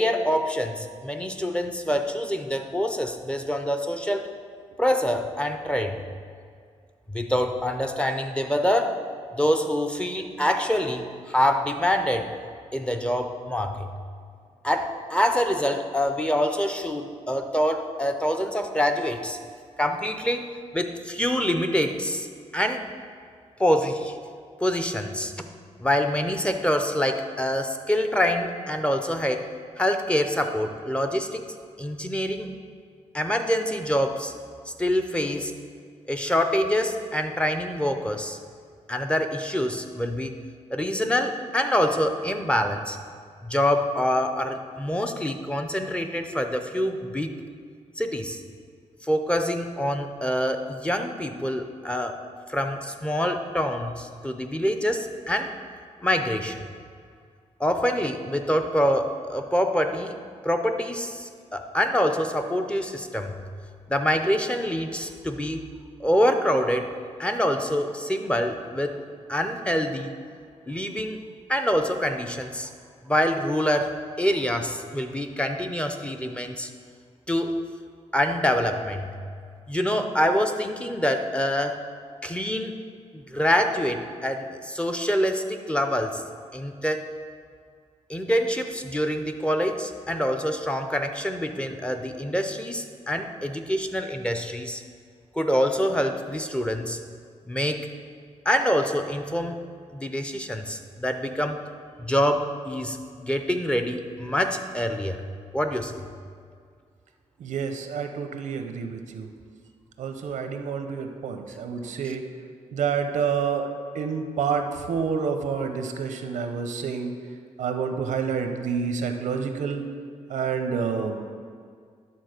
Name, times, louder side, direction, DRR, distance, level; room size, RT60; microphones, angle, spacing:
voice 1, 0.0-4.3 4.8-6.0 7.1-9.0 9.3-12.3 12.7-13.9 14.6-19.4 19.8-22.3 22.5-22.9 23.6-24.2 24.6-25.3 25.8-29.5 29.8-31.4 31.8-32.5 33.1-34.3 34.7-35.5 36.1-38.4 38.9-40.4 40.7-43.0 43.4-47.4 48.0-48.4 49.0-52.1 52.5-55.5 56.0-56.6 57.6-60.1 60.4-63.4 63.9-65.7 66.0-66.9 67.2-68.9 69.3-70.1 70.7-71.2 71.5-72.7 73.0-76.7 77.3-77.6 78.1-79.2 79.7-81.8 82.2-82.8 83.1-86.2 86.5-87.0 88.1-94.8 95.3-97.0 97.5-97.9 98.5-99.6 99.9-101.6 102.0-105.2 105.5-106.1, equal, 10° left, 6 dB, 0.6 m, -25 dB
voice 2, 107.4-109.3 110.0-112.2 112.7-117.1 117.6-119.9 120.3-121.2, right 6 dB, 90° right, 6 dB, 0.8 m, -28 dB
10.5 x 4.1 x 6.5 m, 2.1 s
wide cardioid pair, 125°, 12 cm